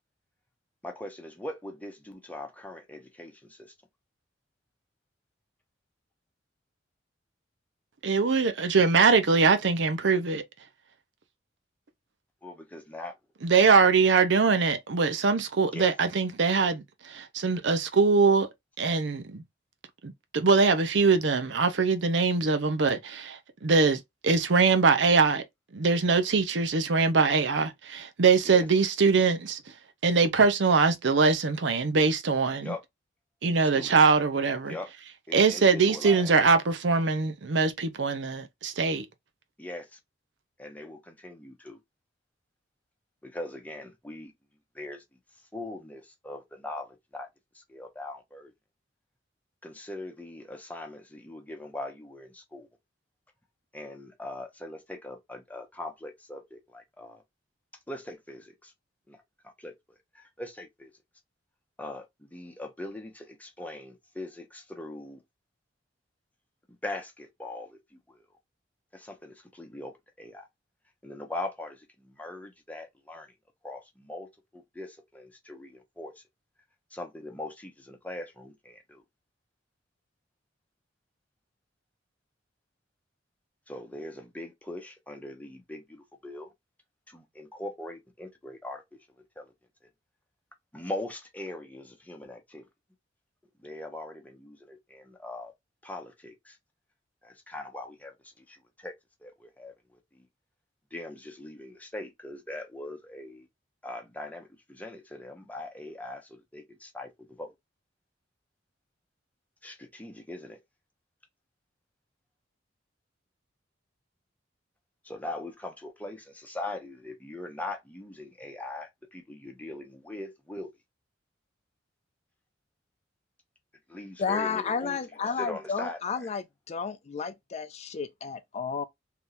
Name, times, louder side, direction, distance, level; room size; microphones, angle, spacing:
voice 1, 0.8-3.7 12.4-13.2 15.7-15.9 28.4-28.7 32.6-32.8 33.4-34.0 34.7-34.9 35.3-36.3 39.6-40.0 40.6-41.8 43.2-44.3 44.7-45.0 45.5-47.3 47.5-48.5 49.6-52.7 53.7-57.2 57.9-58.7 59.1-60.9 61.8-65.2 66.7-68.3 68.9-70.5 71.0-73.3 73.6-76.2 76.9-79.0 83.7-86.5 87.1-88.8 89.4-89.5 90.7-92.7 93.6-95.5 95.8-96.6 97.2-98.9 99.2-100.3 100.9-103.5 103.8-107.5 109.6-110.6 115.0-120.7 123.9-125.0 125.2-126.3, left 1 dB, 10° left, 0.9 m, -41 dB
voice 2, 8.0-10.4 13.4-16.8 17.1-18.5 18.8-19.4 20.0-25.4 25.7-29.6 30.0-32.7 33.4-34.7 35.3-39.1, right 4 dB, 65° right, 0.6 m, -23 dB
voice 3, 124.2-128.9, left 5 dB, 35° left, 0.4 m, -32 dB
3.6 x 2.9 x 2.5 m
head